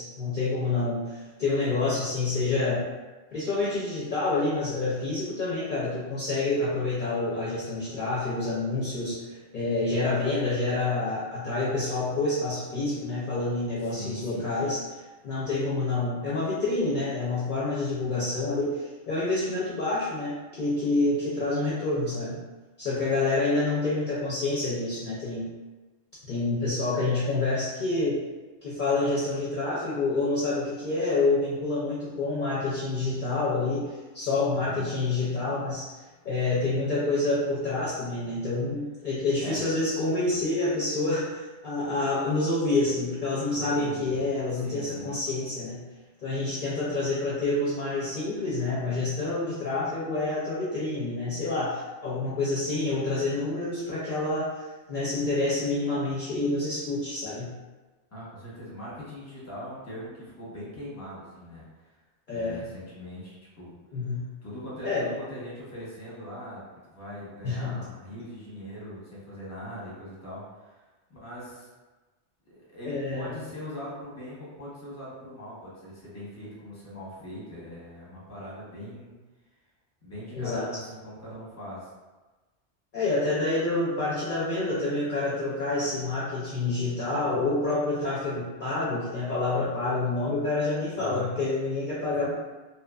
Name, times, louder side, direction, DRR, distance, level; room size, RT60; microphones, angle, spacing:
voice 1, 0.0-2.9 3.3-9.3 9.5-14.9 15.2-22.4 22.8-25.5 26.3-28.2 28.6-35.9 36.2-45.8 46.2-57.5 62.3-62.6 63.9-64.2 64.8-65.1 67.4-67.7 72.8-73.3 80.3-80.7 82.9-92.3, left 2 dB, 55° left, -8 dB, 0.6 m, -28 dB
voice 2, 13.8-14.5 34.5-34.9 39.4-39.7 43.5-44.1 44.5-45.1 58.1-61.9 62.3-66.6 66.9-70.8 71.1-71.7 72.5-79.1 80.0-81.9 90.9-91.3 92.1-92.3, equal, 15° left, -8 dB, 0.8 m, -41 dB
2.7 x 2.4 x 2.3 m, 1.2 s
omnidirectional pair, 1.2 m